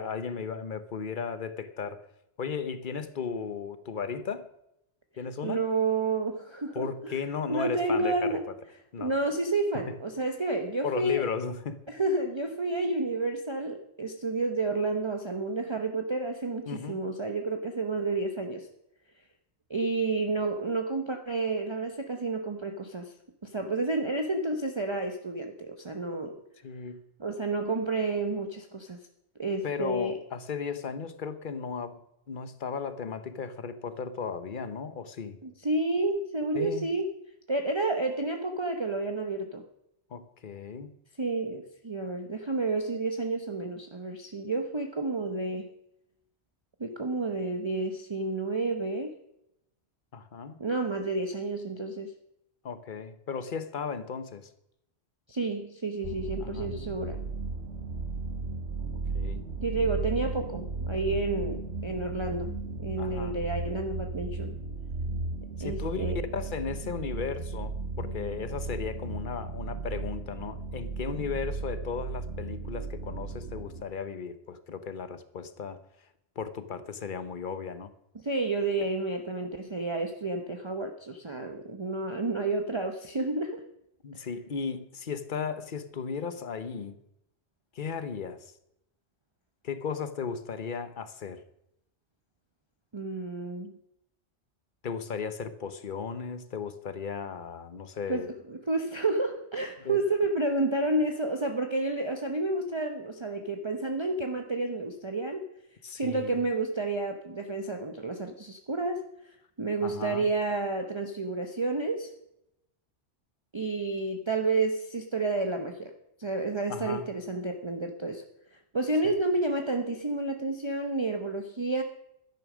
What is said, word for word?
alguien me, iba, me pudiera detectar. Oye, ¿y tienes tu, tu varita? ¿Tienes una? No, ¿Por qué no? No no eres fan tengo. de Harry Potter. No, No, sí soy fan. O sea, es que ve, yo por los fui, libros. yo fui a Universal Studios de Orlando, o sea, al mundo de Harry Potter hace muchísimo, o Ujú. sea, yo creo que hace más de diez años. Y no, no compré, la verdad es que casi no compré cosas. O sea, pues ese- en ese entonces era estudiante, o sea, no, Sí, o sea, no compré muchas cosas. pero Este, hace diez años creo que no, ha- no estaba la temática de Harry Potter todavía, ¿no? ¿O sí? sí, según yo Sí, sí. Te- Era, eh, tenía poco de que lo habían abierto. ok. Sí, sí, a ver, déjame ver si diez años o menos. A ver, si yo fui como de, fui como de diecinueve, Ajá, no, más de diez años, entonces. ok. Pero sí estaba entonces. Sí, sí, sí, sí, cien por Ajá, ciento segura. ok. Sí, te digo, tenía poco ahí en, en Orlando, en el Ajá. de Island of Adventure. Si tú Este, vivieras en ese universo, porque esa sería como una, una pregunta, ¿no? ¿En qué universo de todas las películas que conoces te gustaría vivir? Pues creo que la respuesta por tu parte sería muy obvia, ¿no? sí, yo diría inmediatamente sería estudiante de Hogwarts, o sea, no, no hay otra opción. Sí, y si está, si estuvieras ahí, ¿qué harías? ¿Qué cosas te gustaría hacer? Mm, ¿Te gustaría hacer pociones? ¿Te gustaría, no Pues sé, justo, justo me preguntaron eso, o sea, porque yo, le- o sea, a mí me gusta, o sea, de que pensando en qué materias me gustarían, siento que me sí, gustaría defensa contra las artes oscuras, me ajá, gustaría transfiguraciones y tal vez historia de la magia, o sea, es- ha de estar ajá, interesante aprender todo eso. Pociones no sí, me llama tantísimo la atención, ni herbología,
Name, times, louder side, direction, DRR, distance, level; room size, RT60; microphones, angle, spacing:
voice 1, 0.0-2.0 2.4-4.5 5.2-5.7 6.7-8.4 8.9-9.1 9.9-10.0 10.8-11.8 16.7-17.0 26.6-27.0 29.6-32.0 32.3-35.4 36.5-36.9 40.1-40.9 50.1-50.6 52.6-54.5 56.4-56.7 59.1-59.4 63.0-63.4 65.6-75.8 76.4-77.9 84.0-87.0 87.7-88.5 89.6-91.4 94.8-98.3 99.8-100.0 105.8-106.4 109.8-110.3 116.7-117.1, left 6 dB, 50° left, 12 dB, 1.1 m, -35 dB
voice 2, 5.4-7.1 7.5-8.4 9.0-11.2 11.9-18.7 19.7-23.1 23.4-26.4 27.2-29.0 29.4-30.1 35.4-37.0 37.5-39.6 41.2-45.7 46.8-49.1 50.6-52.1 55.3-57.2 59.6-64.6 65.6-66.2 78.1-83.6 84.1-84.3 92.9-93.7 98.1-105.4 105.9-109.0 109.6-112.1 113.5-115.9 116.2-118.2 118.7-121.8, right 2 dB, 25° right, 4 dB, 0.9 m, -30 dB
sound 1, 56.0-73.8, right 3 dB, 70° right, 1.5 m, -35 dB
12.5 x 10.5 x 6.2 m, 0.81 s
omnidirectional pair, 1.2 m